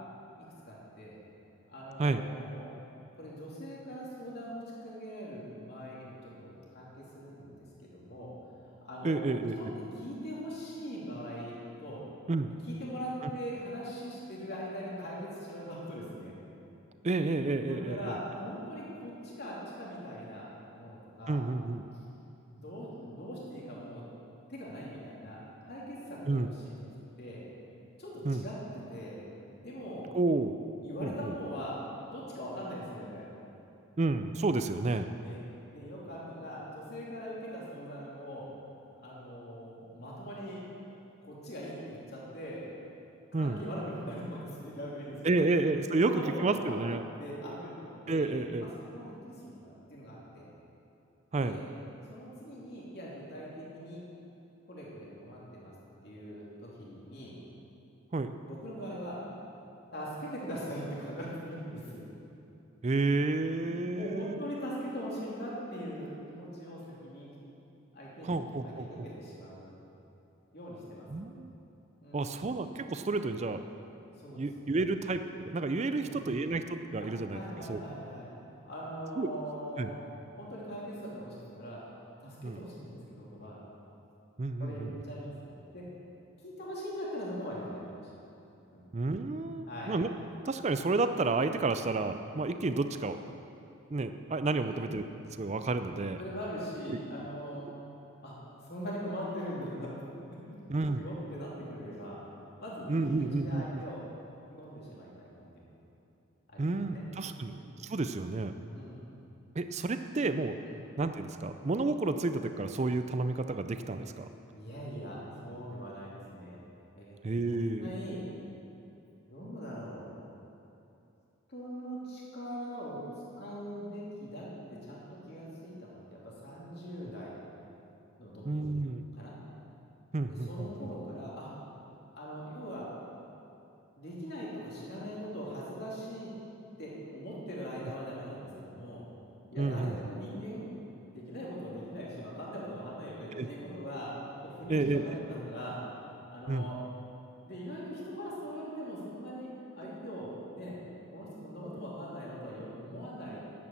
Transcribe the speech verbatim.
いくつかあって、あはい。の、これ女性から相談を持ちかけられる場合にもちょっと関係するんですけども、あえええの、ええええ。基本的聞いて欲しい場合と、うん。聞いてもらっうん。て話してる間に解決しちゃう場合とですね。ええええええそれから、ええええええ。ほんとにこっちかあっちかみたいなものとうんうんうか、ん。どうどうしていいかもう手がないみたいな、解決策が欲うん。しい時って、ちょっと違うん。ってて、でも、おお、言われたほうほう。方はどっちか分かんないですよね。うん、そうですよね。ええ。で、よくあるのが、女性から受けた相談を、あの、まともにこっちがいいって言っちゃって、関係うん。悪くなるのがそれが上ですええね。ええええ、それよく聞きますよね。ってあるのえええで、ま、えええ。それはどうするんだっていうのがあって。で、はい。その次に、いや、具体的にこれこれ困ってますっていう時にはい。僕の場合は、助けてくださいって必ず言うんですよ。へもうほんえ。とに助けて欲しいんだっていう気持ちを先に相手にほうほうほうほう。投げかけてしまうようにしてます。うーん。あ、そうなん結構ストレートにじゃあ、ゆそうです。言えるタイプなんか言える人と言えない人がいるじゃないですか、そう。はいはいはいはい。あすごいええ。の、ほんとに解決策が欲しかったら、助けて欲うん。しいんですけどとか、うんうんうこれ言っん。ちゃいますね。で、聞いて欲しいんだったら向こうは言ってくれるし。うん。うーん、ま、はい。な確かにそれだったら相手からしたら、ま、一気にどっちかを、ね、あ、何を求めてるすごい分かるので。それもあるし、あの、あ、そんなに困ってるんだ、うん。いくよってなってくれれば、まずうんうん入り口でうんうんうん。相手を引き込んでしまいたいなっていうのもあうーん、りますね。確かに。そうですよね。うん。え、それってもう、うん。何て言うんですか、物心ついた時からそういう頼み方ができたんですか？いやいや、そうではないですね。えっへと、だいたえ。い、どうだろう。人の力を使うべきだってちゃんと気が付いたのってやっぱさんじゅうだいのうー時ん。かな。ふんで、ふんそのふんふん。頃から、あ、あの、要はできないとか知らないことを恥ずかしいって思ってる間はダメなんですけども、いや、うんうん。誰でも人間、できないことはできないし、分かんないことは分かんないよねっええ。ていうことが、を腑にええええ。落ちたタイプだから、あうん。の、で、意外と人からそう言われてもそんなに相手をね、この人そんなこと分かんないなとはよ思わない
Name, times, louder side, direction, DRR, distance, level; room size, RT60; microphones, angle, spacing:
voice 1, 0.4-1.2 1.7-2.7 3.2-7.5 7.8-8.4 8.8-9.3 9.6-12.1 12.6-16.3 17.7-21.4 22.5-24.0 24.5-26.7 27.2-27.5 28.0-29.3 29.6-30.1 30.8-33.3 35.1-35.4 35.7-38.5 39.0-40.6 41.2-42.7 43.3-45.4 45.9-48.3 48.6-50.5 51.3-51.6 52.1-54.0 54.7-55.7 56.0-57.4 58.4-59.3 59.9-62.0 63.6-67.3 67.9-69.7 70.5-71.1 72.0-72.3 74.2-74.9 75.9-76.2 77.0-78.3 78.6-80.0 80.4-81.9 82.2-83.6 84.6-85.9 86.4-87.8 88.7-88.9 89.7-89.9 94.6-94.9 96.2-97.7 98.2-98.4 98.6-100.0 100.3-100.6 101.0-102.2 102.6-104.0 104.5-105.7 106.5-107.0 107.3-107.7 108.7-109.0 110.6-110.8 114.5-116.6 117.0-117.2 117.4-118.3 119.3-120.1 121.5-123.1 123.4-127.4 128.2-128.5 129.1-129.4 130.3-131.5 132.1-132.9 134.0-136.3 136.8-139.1 139.5-140.8 141.1-145.8 146.3-146.8 147.4-150.8 151.1-153.4, equal, 45° left, -5 dB, 2.8 m, -41 dB
voice 2, 9.0-9.6 12.3-12.5 17.0-18.2 21.3-21.8 26.3-26.5 28.2-28.4 30.1-30.6 31.0-31.4 34.0-35.1 43.3-43.6 45.2-47.0 48.1-48.7 51.3-51.6 58.1-58.3 62.8-64.4 68.2-69.1 71.1-71.5 72.1-73.6 74.4-77.4 77.7-77.8 79.2-79.3 79.8-79.9 82.4-82.6 84.4-84.9 88.9-90.1 90.5-93.2 93.9-95.0 95.3-96.2 96.9-97.0 100.7-101.0 102.9-103.8 106.6-107.5 107.8-108.6 109.6-110.6 111.0-114.3 117.2-117.9 128.5-129.1 130.1-130.7 139.6-139.9 143.3-143.5 144.7-145.0 146.5-146.7 149.8-149.9, right 3 dB, 30° right, 9 dB, 0.4 m, -31 dB
10.5 x 8.7 x 7.0 m, 2.8 s
head